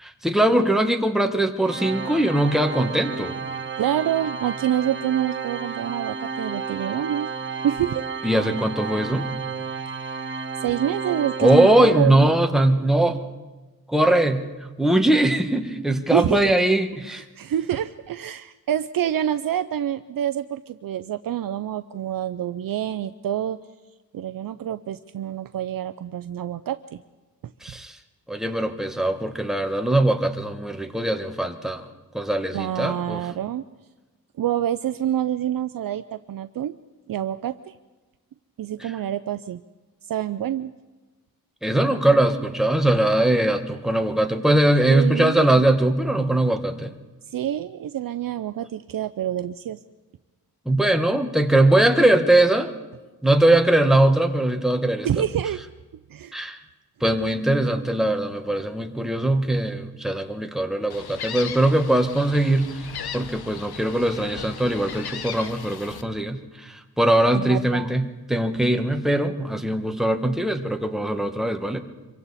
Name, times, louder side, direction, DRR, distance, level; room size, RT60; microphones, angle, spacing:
voice 1, 0.0-3.4 8.2-9.3 11.4-13.2 13.9-14.5 14.8-17.2 27.6-28.0 28.3-31.9 32.1-33.2 38.8-38.9 41.6-46.9 50.6-52.7 53.2-55.2 56.3-56.6 57.0-62.8 63.1-71.8, right 1 dB, ahead, 4 dB, 1.3 m, -21 dB
Organ, 1.6-12.4, right 5 dB, 30° right, 1.4 m, -32 dB
voice 2, 3.8-7.3 7.6-8.0 10.6-12.3 16.1-16.4 17.1-23.6 24.1-26.8 32.5-33.6 34.4-36.7 37.1-37.7 38.6-39.6 40.1-40.7 44.9-45.6 47.3-49.8 55.0-55.6 56.1-56.3 67.3-67.9, right 11 dB, 65° right, 12 dB, 0.6 m, -27 dB
Gull seagull, 60.9-66.0, left 7 dB, 80° left, 1.2 m, -37 dB
26.0 x 23.5 x 4.2 m, 1.2 s
wide cardioid pair, 150°, 37 cm